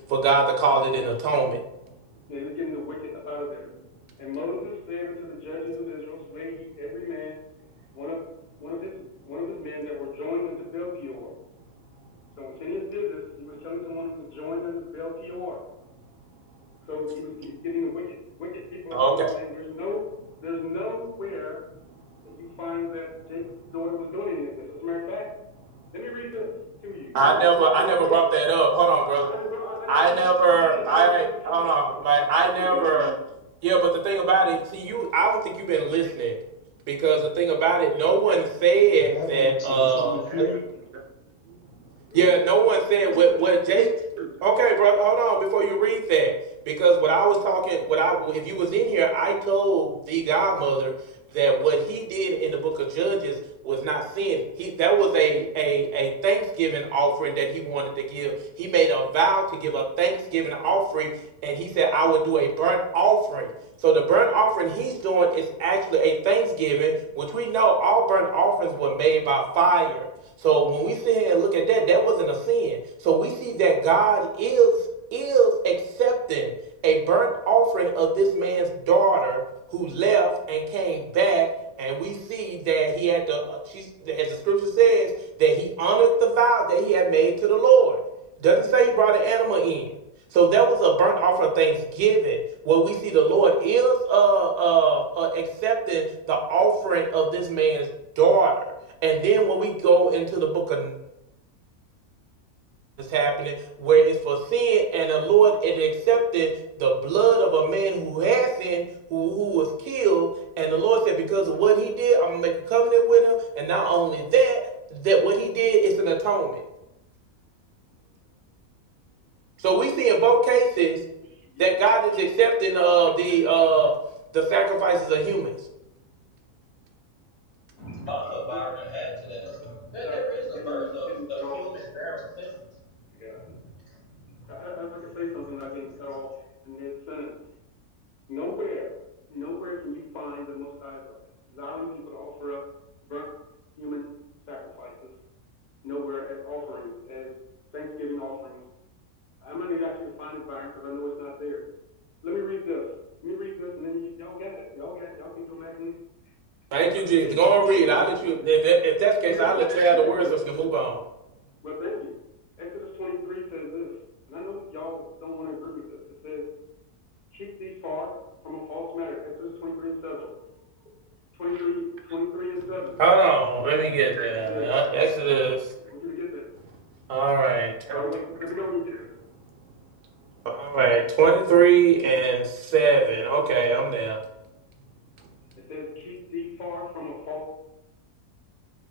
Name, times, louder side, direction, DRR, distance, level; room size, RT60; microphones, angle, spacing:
voice 1, 0.1-1.6 18.9-19.3 27.1-29.3 29.9-33.1 33.6-36.4 36.9-40.5 42.1-46.3 46.7-50.9 51.3-53.4 53.6-61.1 61.4-63.5 63.8-70.1 70.4-74.8 75.1-76.5 76.8-79.4 79.7-81.5 81.8-85.1 85.4-88.0 88.4-89.9 90.3-92.4 92.6-97.9 98.2-98.6 99.0-100.9 103.1-108.8 109.1-110.3 110.6-114.6 114.9-116.6 119.6-121.0 121.6-123.9 124.3-125.5 156.7-161.1 173.0-175.7 177.1-178.0 180.5-184.2, right 5 dB, 85° right, 2 dB, 1.1 m, -21 dB
voice 2, 2.3-3.7 4.2-7.4 7.9-8.2 8.6-11.3 12.4-15.6 16.9-20.0 20.4-21.6 22.2-23.4 23.7-25.2 25.9-26.5 26.8-28.2 28.9-31.6 31.9-33.1 33.6-33.7 39.0-40.6 42.1-42.3 42.8-43.4 121.5-121.7 128.2-128.3 129.6-129.8 130.0-130.2 130.5-131.6 133.2-133.4 134.5-136.3 136.6-137.3 138.3-138.9 139.3-141.1 141.5-142.6 143.1-143.3 143.8-144.1 144.5-145.1 145.8-147.3 147.7-148.6 149.4-151.6 152.2-152.8 153.2-155.9 157.0-158.1 158.4-158.5 159.2-159.7 160.0-160.3 161.6-162.1 162.6-163.9 164.3-166.4 167.3-168.1 168.4-170.3 171.4-173.0 174.5-174.7 175.9-176.5 177.9-179.1 185.7-187.4, left 3 dB, 75° left, -3 dB, 0.4 m, -34 dB
voice 3, 127.8-132.6 133.0-133.2 133.5-134.6, equal, 50° left, -5 dB, 1.1 m, -34 dB
2.8 x 2.2 x 3.1 m, 0.86 s
omnidirectional pair, 1.6 m